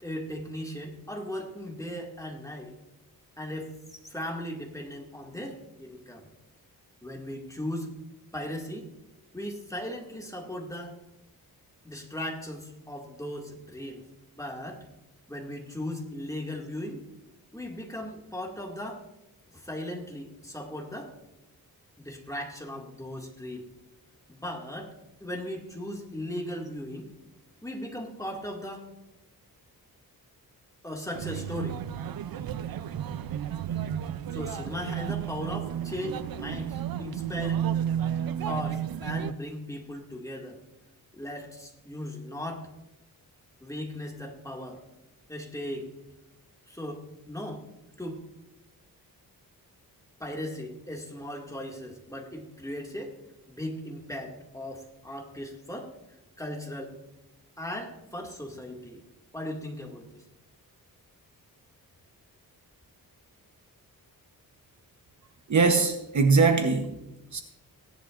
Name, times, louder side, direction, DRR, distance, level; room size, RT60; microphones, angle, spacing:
voice 1, 0.0-2.7 3.4-6.3 7.0-7.9 8.3-8.9 9.3-10.9 11.8-14.1 14.4-14.9 15.3-17.0 17.5-19.0 19.5-21.1 22.0-23.7 24.3-27.1 27.6-29.0 30.8-31.8 34.3-37.7 38.4-40.6 41.1-42.7 43.6-44.8 45.3-45.9 46.7-47.7 48.0-48.2 50.2-53.2 53.5-55.9 56.4-56.9 57.6-59.0 59.3-60.2, left 1 dB, 10° left, 0 dB, 2.1 m, -37 dB
sound 1, 31.1-39.3, right 10 dB, 70° right, 0.6 m, -32 dB
voice 2, 65.5-67.0 67.3-67.4, right 4 dB, 50° right, 6 dB, 1.0 m, -22 dB
17.0 x 10.5 x 2.5 m, 0.92 s
cardioid pair, 80°, 37 cm